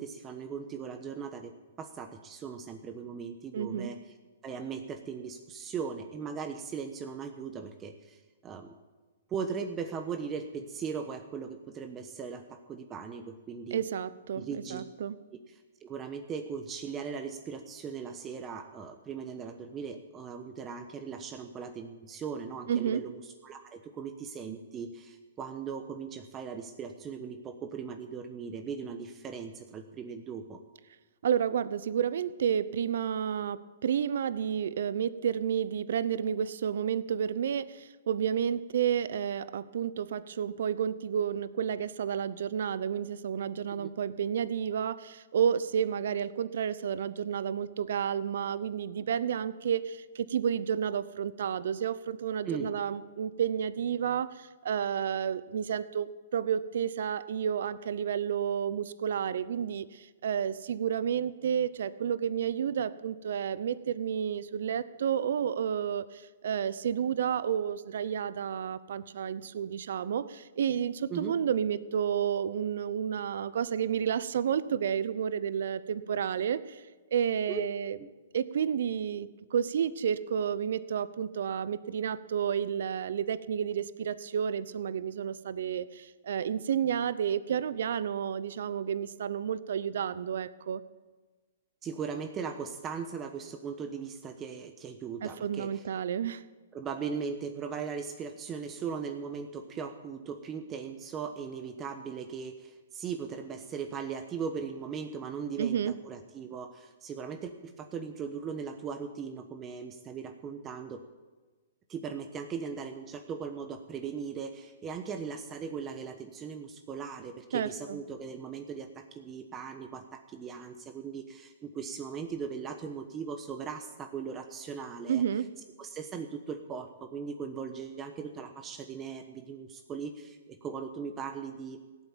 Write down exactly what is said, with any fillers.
te si fanno i conti con la giornata che è passata e ci sono sempre quei momenti Mh-mh. dove vai a metterti in discussione e magari il silenzio non aiuta perché, uhm, potrebbe favorire il pensiero poi a quello che potrebbe essere l'attacco di panico e quindi Esatto, esatto. irrigidirti. Sicuramente conciliare la respirazione la sera, uhm, prima di andare a dormire, uhm, aiuterà anche a rilasciare un po' la tensione, no, anche a Mh-mh. livello muscolare. Tu come ti senti quando cominci a fare la respirazione, quindi poco prima di dormire? Vedi una differenza tra il prima e dopo? Allora guarda, sicuramente prima prima di, ehm, mettermi di prendermi questo momento per me, ovviamente, ehm, appunto faccio un po' i conti con quella che è stata la giornata, quindi se è stata una giornata un Mh-mh. po' impegnativa o se magari al contrario è stata una giornata molto calma, quindi dipende anche che tipo di giornata ho affrontato. Se ho affrontato una Mh. giornata impegnativa, ehm, mi sento proprio tesa io anche a livello muscolare, quindi Ehm, sicuramente cioè quello che mi aiuta appunto è mettermi sul letto o, uhm, ehm, seduta o sdraiata a pancia in su diciamo, e in Mh-mh. sottofondo mi metto un una cosa che mi rilassa molto che è il rumore del temporale, Mh. ehm, e quindi così cerco mi metto appunto a mettere in atto il le tecniche di respirazione insomma che mi sono state ehm, insegnate e piano piano diciamo che mi stanno molto aiutando, ecco. Sicuramente la costanza da questo punto di vista ti e ti È aiuta, perché fondamentale. probabilmente provare la respirazione solo nel momento più acuto, più intenso, è inevitabile che sì, potrebbe essere palliativo per il momento, ma non diventa Mh-mh. curativo. Sicuramente il fatto di introdurlo nella tua routine, come mi stavi raccontando, ti permette anche di andare in un certo qual modo a prevenire e anche a rilassare quella che è la tensione muscolare, perché è Certo. risaputo che nel momento di attacchi di panico, attacchi di ansia, quindi in questi momenti dove il lato emotivo sovrasta quello razionale, Mh-mh. si impossessa di tutto il corpo, quindi coinvolge anche tutta la fascia di nervi, di muscoli. Ecco, quando tu mi parli di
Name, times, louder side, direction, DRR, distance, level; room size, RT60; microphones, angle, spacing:
voice 1, 0.0-1.5 1.8-4.0 4.4-8.7 9.3-13.8 14.3-14.9 15.5-30.6 43.7-43.9 52.4-52.7 71.1-71.3 77.5-77.6 78.0-78.1 91.8-95.8 96.7-111.0 111.9-125.2 125.8-131.8, right 6 dB, 25° right, 6 dB, 1.1 m, -39 dB
voice 2, 3.5-3.9 13.7-15.2 22.7-23.0 24.5-24.6 31.2-78.0 78.3-90.8 95.2-96.4 105.6-105.9 117.5-118.0 125.1-125.5, right 8 dB, 65° right, 17 dB, 0.6 m, -31 dB
17.5 x 8.1 x 9.1 m, 1.3 s
hypercardioid pair, 125°, 0 cm